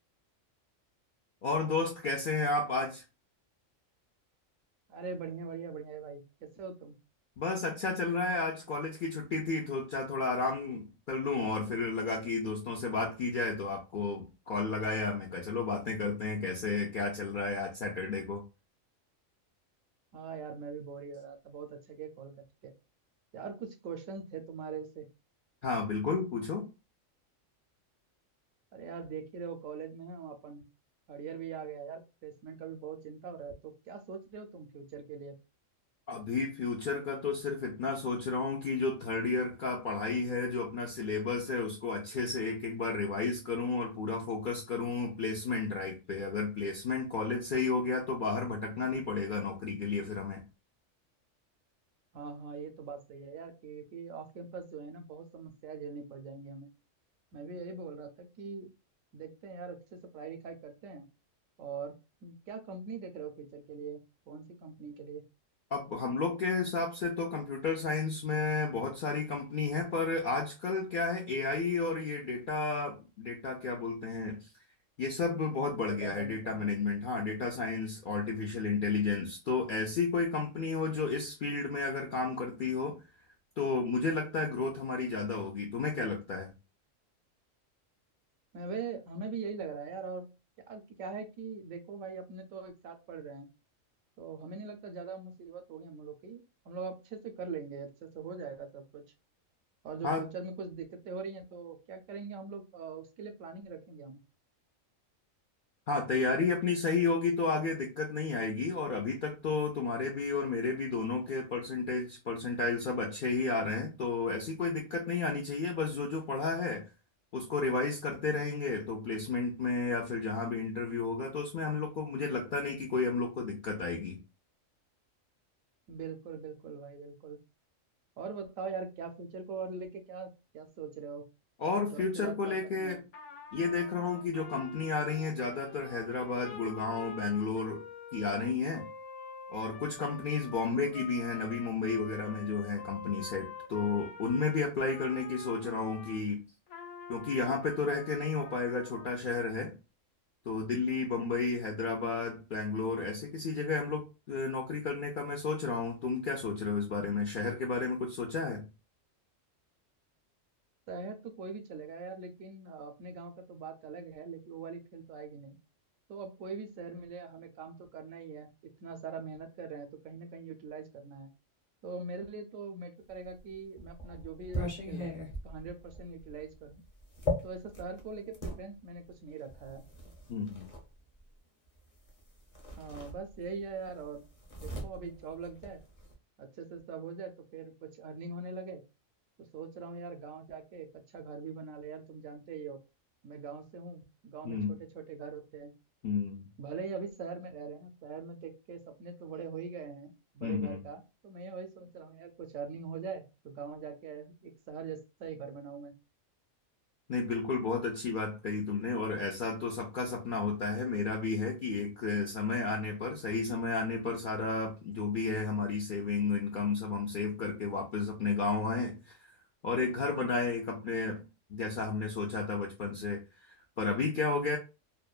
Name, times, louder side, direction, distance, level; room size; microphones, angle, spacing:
voice 1, 1.4-3.0 7.4-18.4 25.6-26.7 36.1-50.4 65.7-74.5 75.0-83.0 83.6-86.5 100.0-100.2 105.9-116.9 117.3-124.2 131.6-133.0 133.5-137.9 138.1-138.9 139.5-146.4 147.1-149.7 150.5-158.7 180.3-180.7 194.4-194.7 196.0-196.4 200.4-200.8 207.1-219.3 219.6-221.2 221.5-224.6, left 4 dB, 65° left, 0.5 m, -32 dB
voice 2, 4.9-7.0 20.1-22.7 23.3-25.1 28.7-30.6 31.1-35.4 52.1-56.7 57.3-58.7 59.1-61.1 61.6-62.0 62.2-65.2 75.8-76.7 88.5-90.3 90.7-93.5 94.2-99.0 99.8-104.2 125.9-127.4 128.2-131.2 131.9-133.0 160.9-165.6 166.1-168.5 168.8-171.3 171.8-175.1 175.4-176.8 177.4-179.8 182.8-184.2 184.6-185.8 186.4-188.8 189.5-190.9 191.1-192.8 193.2-195.7 196.6-205.9, right 5 dB, 80° right, 1.0 m, -42 dB
Trumpet, 133.1-146.2 146.7-149.2, left 6 dB, 90° left, 1.2 m, -47 dB
Brushing Hair, 173.3-178.6 179.5-180.8 182.1-182.2 182.5-183.6 183.9-186.1, left 1 dB, 30° left, 0.7 m, -38 dB
2.7 x 2.1 x 2.3 m
omnidirectional pair, 1.4 m